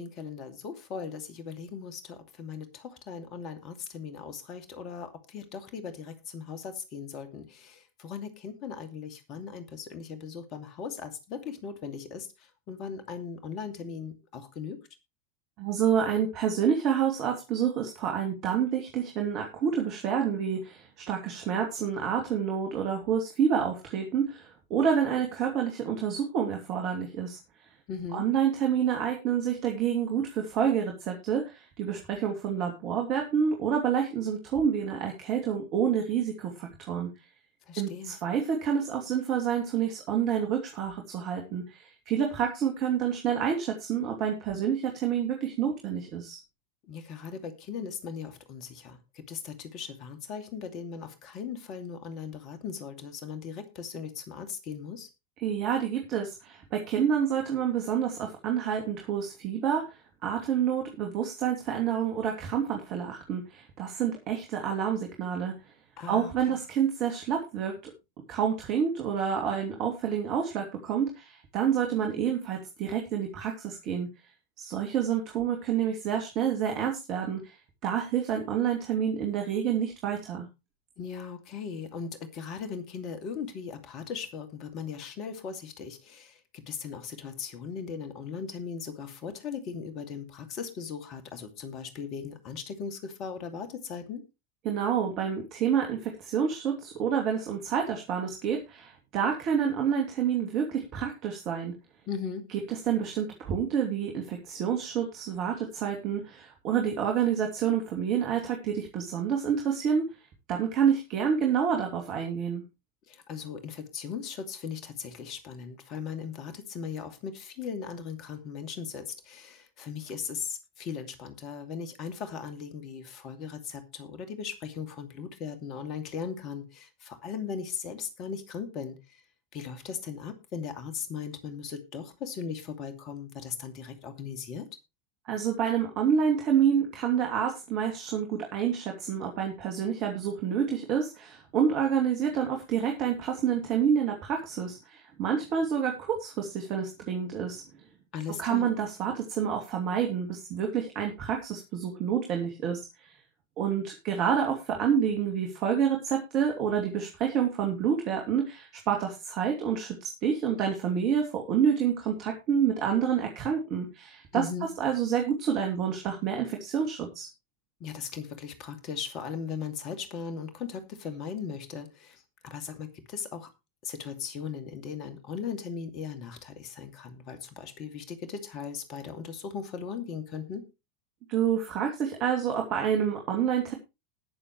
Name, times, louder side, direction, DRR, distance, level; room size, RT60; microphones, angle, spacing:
voice 1, 0.0-14.8 27.9-28.3 37.7-38.2 46.9-55.1 66.0-66.6 81.0-94.2 102.1-102.4 113.1-129.2 129.5-134.7 148.1-148.7 164.3-164.7 167.8-173.5 173.8-180.7, left 6 dB, 45° left, 8 dB, 2.6 m, -38 dB
voice 2, 15.6-27.4 28.1-37.1 37.8-46.4 55.4-65.5 66.1-67.9 68.3-74.1 74.6-77.6 77.8-80.5 94.6-101.7 102.9-110.1 110.5-112.6 135.3-147.6 148.4-153.1 153.6-164.4 164.8-167.3 181.3-183.7, right 8 dB, 45° right, 3 dB, 2.8 m, -28 dB
20.0 x 7.0 x 3.2 m, 0.26 s
hypercardioid pair, 90°, 0 cm